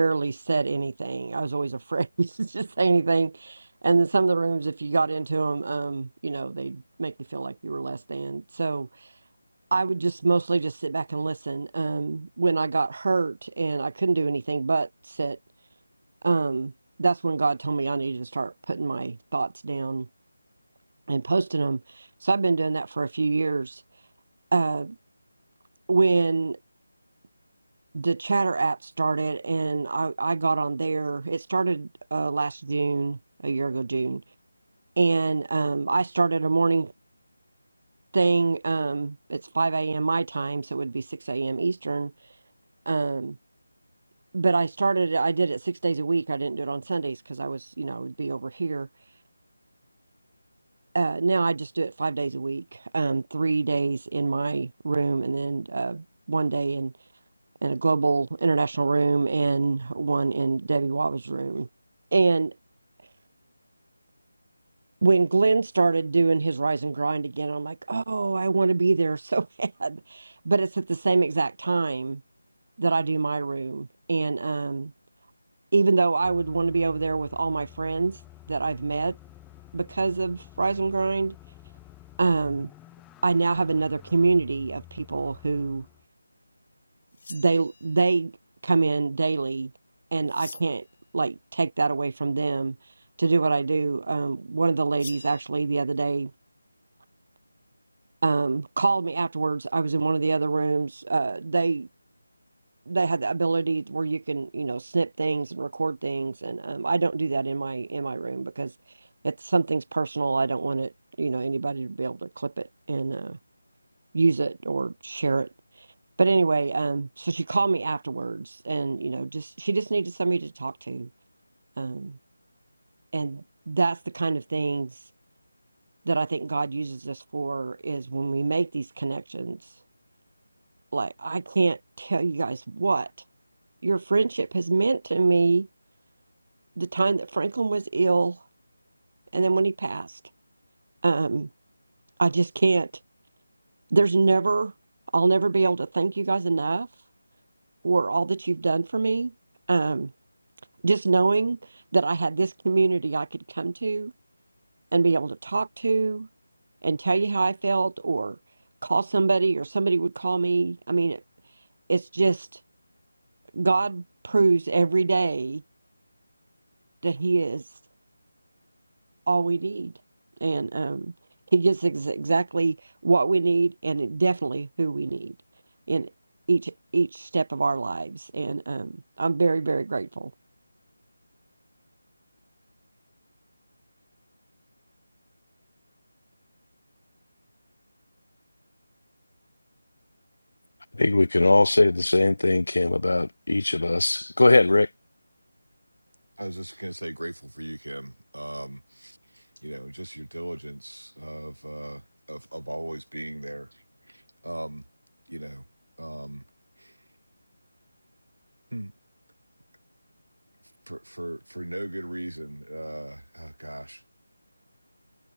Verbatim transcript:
rarely said anything. I was always afraid to just say anything. And then some of the rooms, if you got into them, um, you know, they'd make you feel like you were less than. So I would just mostly just sit back and listen. Um, when I got hurt and I couldn't do anything but sit, um, that's when God told me I needed to start putting my thoughts down and posting them. So I've been doing that for a few years. Uh, when the Chatter app started and I, I got on there, it started uh, last June, a year ago June. And um, I started a morning thing. Um, it's five a.m. my time, so it would be six a.m. Eastern. Um, but I started, I did it six days a week. I didn't do it on Sundays because I was, you know, it would be over here. Uh, now I just do it five days a week, um, three days in my room, and then uh, one day in, in a global international room, and one in Debbie Waba's room. And when Glenn started doing his Rise and Grind again, I'm like, oh, I want to be there so bad. But it's at the same exact time that I do my room. And um, even though I would want to be over there with all my friends that I've met because of Rise and Grind, um, I now have another community of people who they they come in daily, and I can't like take that away from them to do what I do. Um, one of the ladies actually the other day um, called me afterwards. I was in one of the other rooms. Uh, they they had the ability where you can, you know, snip things and record things, and um, I don't do that in my in my room because it's something's personal. I don't want it, you know, anybody to be able to clip it and uh, use it or share it. But anyway, um, so she called me afterwards, and you know, just she just needed somebody to talk to. Um, And that's the kind of things that I think God uses us for, is when we make these connections. Like, I can't tell you guys what your friendship has meant to me. The time that Franklin was ill, and then when he passed, um, I just can't. There's never, I'll never be able to thank you guys enough for all that you've done for me. Um, just knowing that I had this community I could come to and be able to talk to and tell you how I felt, or call somebody, or somebody would call me. I mean, it, it's just, God proves every day that he is all we need. And um, he gives us exactly what we need, and definitely who we need in each each step of our lives. And um, I'm very, very grateful. I think we can all say the same thing, Kim, about each of us. Go ahead, Rick. I was just going to say, grateful for you, Kim. Um, you know, just your diligence of uh, of, of always being there. Um, you know, um, for for for no good reason. Uh, oh gosh,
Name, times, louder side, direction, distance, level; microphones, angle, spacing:
voice 1, 0.0-9.2 9.7-15.4 16.2-16.7 17.0-20.1 21.1-23.8 24.5-24.9 25.9-26.6 27.9-34.2 35.0-36.9 38.1-42.4 42.9-43.4 44.3-48.9 50.9-56.9 57.6-61.7 62.1-62.5 65.0-72.2 72.8-74.9 75.7-78.2 78.5-79.2 79.7-81.4 82.2-82.7 83.2-85.8 87.3-88.3 88.6-89.7 90.1-90.8 91.1-96.3 98.2-101.9 102.9-110.9 111.2-113.4 114.1-115.5 115.7-115.9 116.2-121.1 121.8-122.2 123.1-125.1 126.1-129.8 130.9-133.1 133.8-135.7 136.8-138.4 139.3-140.2 141.0-141.5 142.2-142.9 143.9-144.7 145.1-146.9 147.8-149.3 149.7-150.1 150.8-154.1 154.9-156.3 156.8-158.4 158.8-161.2 161.9-162.6 163.5-165.6 167.0-167.8 169.3-169.9 170.4-171.1 171.5-175.3 175.9-176.1 176.5-180.3, right 3 dB, 45° right, 0.8 m, -25 dB
sound 1, 76.2-86.1, left 16 dB, 10° left, 7.1 m, -50 dB
sound 2, 87.1-88.1 90.3-90.9 95.0-95.4, left 4 dB, 45° left, 3.8 m, -44 dB
voice 2, 191.0-194.9, left 2 dB, 60° left, 0.9 m, -20 dB
voice 3, 196.4-204.8 205.3-205.7 206.0-206.4 206.8-207.1 208.7-208.9 210.9-214.0, right 1 dB, 80° right, 6.2 m, -37 dB
figure-of-eight pair, 160°, 0 cm